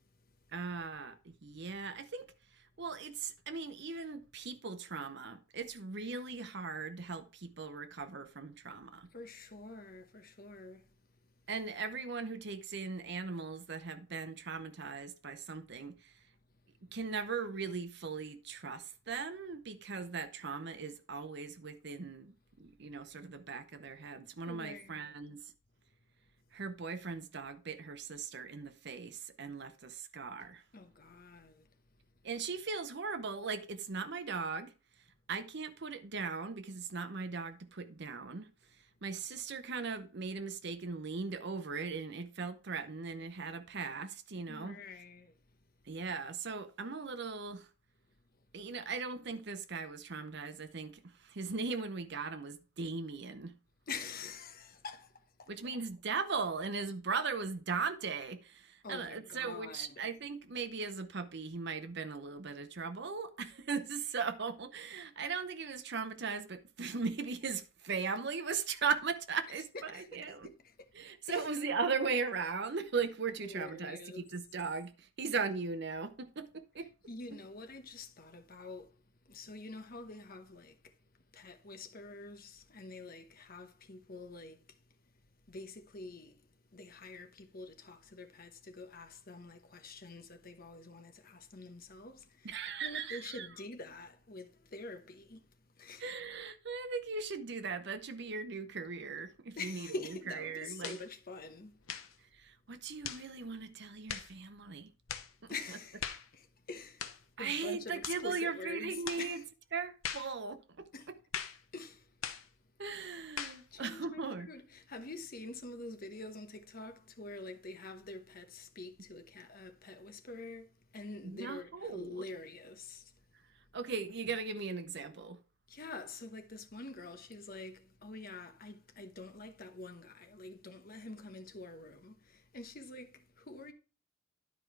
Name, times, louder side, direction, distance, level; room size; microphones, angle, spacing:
voice 1, 0.5-9.1 11.5-16.1 16.8-25.5 26.5-30.6 32.2-34.7 35.3-38.5 39.0-44.8 45.9-47.7 48.5-53.5 55.5-70.5 70.9-76.9 77.3-77.4 92.4-93.6 96.0-101.0 102.3-104.9 105.4-106.0 107.4-111.2 112.8-114.5 121.2-122.3 123.7-125.4, right 5 dB, 55° right, 0.7 m, -39 dB
voice 2, 9.1-10.9 11.2-11.3 24.4-25.2 30.7-31.7 44.5-45.3 53.9-55.5 58.8-60.0 69.7-71.5 73.4-74.3 76.8-79.0 79.2-81.0 81.3-85.0 85.5-96.1 99.6-101.8 105.5-106.0 106.3-109.5 110.9-111.1 111.7-112.2 113.7-123.1 125.7-133.7, left 3 dB, 45° left, 1.0 m, -47 dB
sound 1, 100.8-101.1 101.8-102.2 103.0-103.3 104.1-104.3 105.1-105.3 106.0-106.3 107.0-107.2 108.0-108.2 109.1-109.3 110.0-110.3 111.3-111.6 112.2-112.5 113.4-113.6, left 8 dB, 85° left, 0.8 m, -40 dB
10.0 x 4.6 x 4.5 m
head